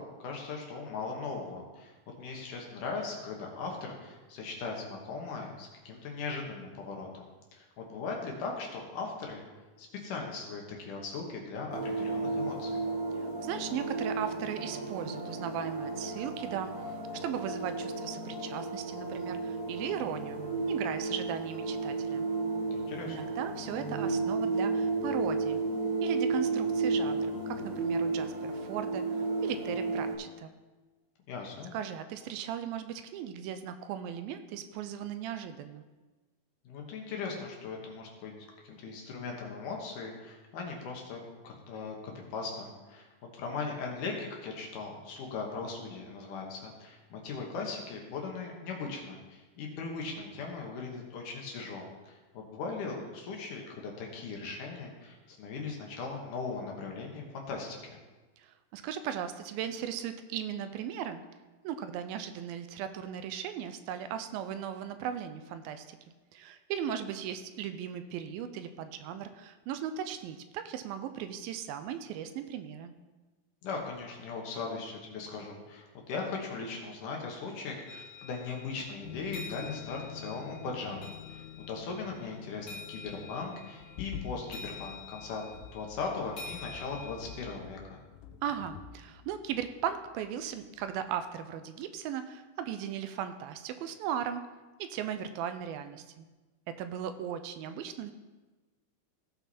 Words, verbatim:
кажется, что мало нового. Вот мне, если честно, нравится, когда автор сочетает знакомое с каким-то неожиданным поворотом. Вот бывает ли так, что авторы специально создают такие отсылки для определенных эмоций? Знаешь, некоторые авторы используют узнаваемые отсылки, да, чтобы вызывать чувство сопричастности, например, или иронию, играя с ожиданиями читателя. Интересно. Иногда все это основа для пародии или деконструкции жанра, как, например, у Джаспера Форда или Терри Пратчетта. Ясно. Скажи, а ты встречал ли, может быть, книги, где знакомые элементы использованы неожиданно? Ну, это интересно, что это может быть каким-то инструментом эмоций, а не просто как-то копипастом. Вот в романе Энн Леки, как я читал, «Слуга правосудия» называется, мотивы классики поданы необычно, и привычная тема выглядит очень свежо. Вот бывали ли случаи, когда такие решения становились началом нового направления в фантастике? А скажи, пожалуйста, тебя интересуют именно примеры, ну, когда неожиданные литературные решения стали основой нового направления в фантастике? Или, может быть, есть любимый период или поджанр? Нужно уточнить. Так я смогу привести самые интересные примеры. Да, конечно, я вот с радостью тебе скажу. Вот я хочу лично узнать о случаях, когда необычные идеи дали старт целому поджанру. Вот особенно мне интересны киберпанк и посткиберпанк конца двадцатого и начала двадцать первого века. Ага. Ну, киберпанк появился, когда авторы вроде Гибсона объединили фантастику с нуаром и темой виртуальной реальности. Это было очень необычно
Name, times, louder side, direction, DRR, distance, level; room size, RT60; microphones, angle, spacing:
voice 1, 0.0-9.4 9.8-12.8 22.7-23.2 31.3-31.7 36.7-38.3 38.6-58.0 73.6-85.4 85.7-88.0, left 4 dB, 65° left, 0 dB, 2.6 m, -39 dB
sound 1, 11.7-30.1, right 3 dB, 55° right, 1.1 m, -33 dB
voice 2, 13.4-16.9 17.2-20.4 20.7-22.2 23.1-25.6 26.0-29.0 29.4-30.5 31.7-35.8 58.4-61.2 61.6-66.0 66.3-72.9 88.4-94.5 94.8-96.3 96.7-98.1, right 9 dB, 85° right, 10 dB, 2.3 m, -37 dB
sound 2, 77.9-87.6, left 4 dB, 45° left, 1.4 m, -48 dB
sound 3, 79.0-90.6 90.8-91.1, left 9 dB, 85° left, 1.8 m, -47 dB
16.0 x 5.7 x 4.1 m, 1.2 s
omnidirectional pair, 4.3 m